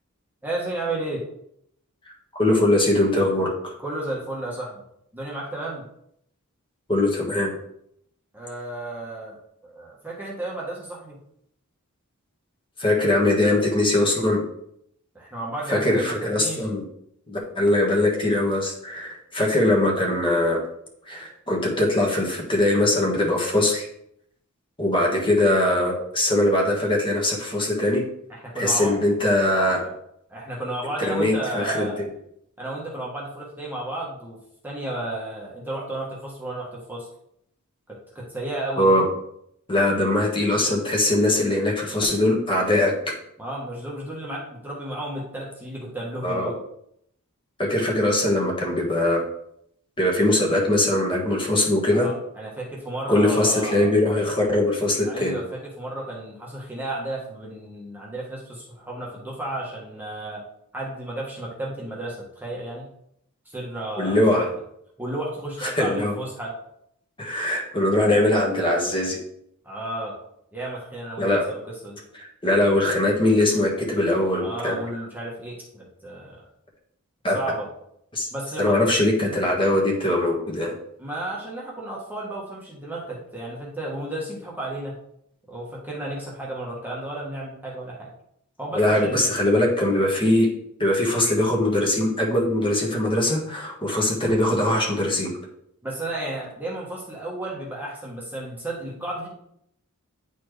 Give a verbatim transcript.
ايه يا زين، عامل ايه؟ كله فل يا سيدي، انت اخبارك؟ كله زي الفل يا صاحبي. الدنيا معاك تمام؟ كله تمام. آه. آه، فاكر انت ايام المدرسه يا صاحبي؟ فاكر يا عم، دي ايام تتنسي اصلا؟ احنا مع بعض يا عم فاكر بقالنا فاكر سنين. اصلا. بقالنا بقالنا كتير قوي اصلا. فاكر لما كان كنت بتطلع في في ابتدائي مثلا بتبقى في فصل، وبعد كده السنه اللي بعدها فجاه تلاقي نفسك في فصل تاني. احنا كنا تحس مع ان انت احنا كنا مع بعض انا وانت. اترميت في اخر الدنيا. انا وانت كنا مع بعض في اولى ابتدائي مع بعض، وفي تانية آه، انت رحت وانا رحت الفصل وانا رحت الفصل. كانت كانت سيئه قوي دي. اه، لا دمها تقيل اصلا، تحس الناس اللي هناك في الفصل دول اعدائك. ما مش دول مش دول اللي معاك بتربي معاهم الثلاث سنين اللي كنت قبلهم دول. اه، فاكر فاكر اصلا لما كان بيبقى بيبقى في مسابقات مثلا اجمل فصل اه، وكده. انا فاكر في مره. كل فصل تلاقيه بيروح يخرب الفصل ايوه، التاني. فاكر في مره كان حصل خناقه عندنا في بين عندنا في ناس في صحابنا في الدفعه عشان آه، حد ما جابش مكتبه المدرسه، تخيل يعني. خسرنا بسبب واللوعة. كده. واللوح تخش تحطها قبل اللوعة الفسحه. كنا نروح نعملها عند العزازي. اه، ياما اتخانقنا انا لا وانت بسبب لا القصه دي. لا لا، والخناقات مين اللي اسمه هيتكتب الأول اه، وبتاع. والمش عارف ايه كانت آه، صعبه. بس بس أنا معرفش ليه كانت العداوة دي بتبقى موجودة. ما عشان احنا كنا اطفال بقى وفهمش الدماغ كانت يعني، فانت والمدرسين بيضحكوا علينا وفكرنا نكسب حاجه من الكلام ده، ولا بنعمل حاجه ولا حاجه. هو بس ولا حاجة، عشان بس خلي بالك كان بيبقى فيه بيبقى فيه فصل بياخد مدرسين أجمد مدرسين في المدرسة، والفصل التاني بياخد أوحش مدرسين. بس انا يعني دايما الفصل الاول بيبقى احسن، بس بتصدق القاعده دي.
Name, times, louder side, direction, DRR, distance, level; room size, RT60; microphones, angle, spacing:
voice 1, 0.4-1.2 3.8-4.8 5.1-5.8 8.3-9.4 9.6-11.2 15.1-16.7 28.3-29.0 29.7-30.0 30.3-32.0 32.6-37.1 37.9-39.0 43.4-46.6 51.9-53.9 55.0-60.4 60.7-62.9 63.4-64.5 65.0-66.6 69.6-70.2 70.5-72.0 74.3-76.4 77.3-77.7 78.3-78.9 81.0-84.9 85.5-88.1 88.6-89.2 95.8-99.3, right 1 dB, 10° right, -4 dB, 1.3 m, -33 dB
voice 2, 2.3-3.7 6.9-7.5 12.8-14.4 15.7-16.8 17.3-20.6 21.1-23.9 24.8-28.0 28.5-29.8 31.0-32.1 38.8-39.1 39.7-42.9 46.2-46.5 47.6-49.2 50.0-52.1 53.1-55.4 64.0-64.5 65.6-66.1 67.2-69.2 71.2-71.4 72.2-74.8 77.2-77.3 78.1-78.3 78.6-80.7 88.7-90.5 90.8-95.3, left 1 dB, 25° left, -1 dB, 1.5 m, -21 dB
10.0 x 4.2 x 3.3 m, 0.74 s
head